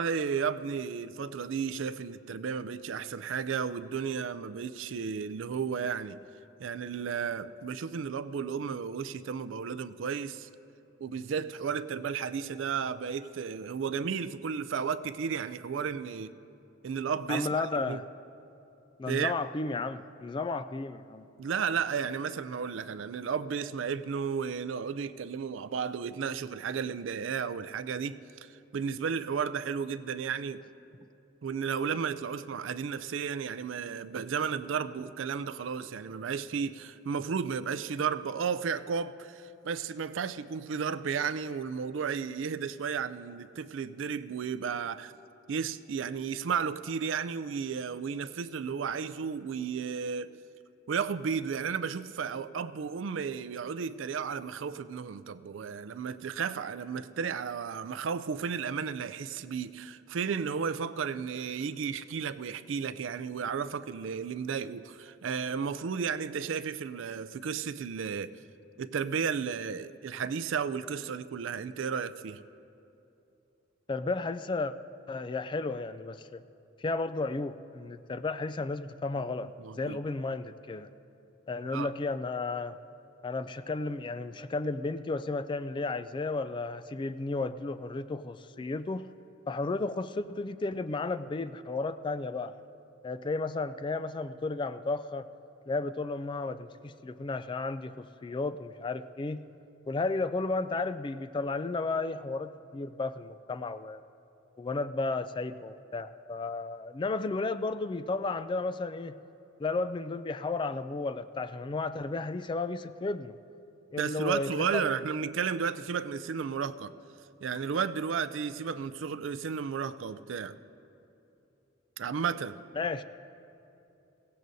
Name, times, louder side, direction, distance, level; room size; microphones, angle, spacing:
voice 1, 0.0-6.2 6.6-10.5 11.0-16.4 16.8-17.5 17.7-18.0 19.1-19.3 21.4-30.6 31.4-45.1 45.5-50.3 50.9-68.4 68.8-72.4 79.6-80.0 81.7-81.9 113.9-116.9 117.4-120.6 122.0-122.6, right 6 dB, 70° right, 0.4 m, -33 dB
voice 2, 17.3-18.0 19.0-21.3 73.9-74.7 75.1-76.4 76.8-80.9 81.5-82.8 83.2-89.1 89.5-92.5 93.0-95.3 95.7-99.4 99.9-104.0 104.6-109.2 109.6-113.4 113.9-114.9 122.8-123.0, left 3 dB, 25° left, 0.3 m, -33 dB
21.5 x 17.0 x 2.7 m
head